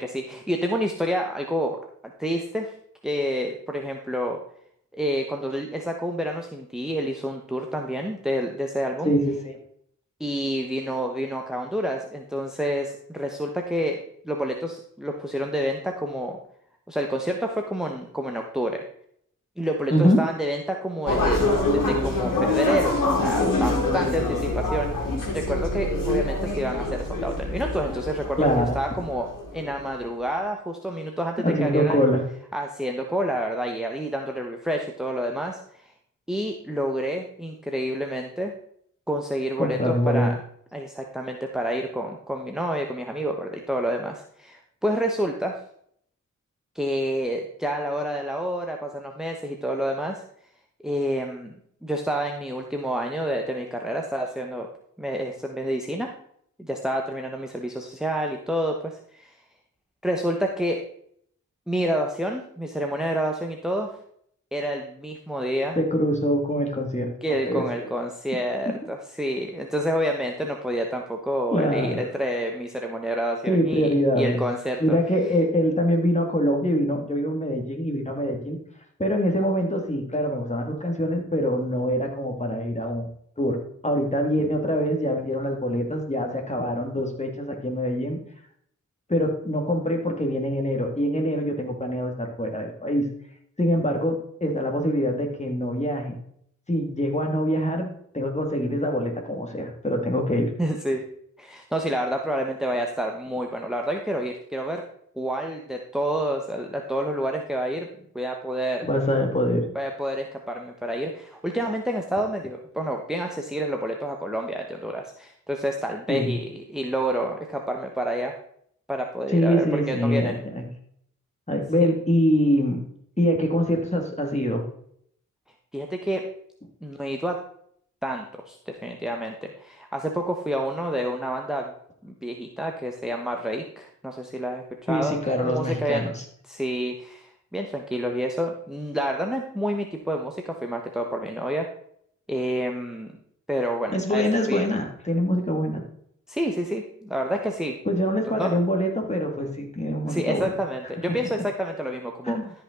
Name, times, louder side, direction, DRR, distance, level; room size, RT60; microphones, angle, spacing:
voice 1, 0.0-1.8 2.2-2.7 3.0-4.4 4.9-9.1 10.2-16.4 16.9-18.8 19.6-21.4 21.7-32.0 32.5-35.9 36.3-38.5 39.1-40.3 40.7-45.5 46.7-50.2 50.8-54.7 55.0-56.1 56.6-59.3 60.0-60.8 61.7-63.9 64.5-65.8 67.2-75.0 100.6-101.0 101.4-104.8 105.1-107.9 108.1-108.9 109.7-118.3 118.9-120.3 125.7-126.2 126.8-127.4 128.0-131.7 132.0-136.1 136.5-141.7 142.3-143.1 143.5-144.6 146.3-147.8 148.3-148.6 150.0-152.4, equal, ahead, 2 dB, 1.2 m, -28 dB
voice 2, 9.0-9.6 19.9-20.2 28.4-28.7 31.4-32.2 39.6-40.3 65.8-67.9 71.5-72.1 73.5-74.4 74.8-78.6 79.0-83.1 83.4-88.2 89.1-93.1 93.6-96.1 96.7-97.9 98.1-100.5 108.8-109.6 116.1-116.4 119.3-120.7 121.5-122.8 123.2-124.6 134.9-136.2 143.9-145.8 147.9-150.5 152.2-152.4, equal, 20° left, 2 dB, 2.4 m, -24 dB
sound 1, 21.1-30.0, left 2 dB, 85° left, 2.6 m, -25 dB
13.0 x 5.6 x 3.9 m, 0.66 s
cardioid pair, 60°, 32 cm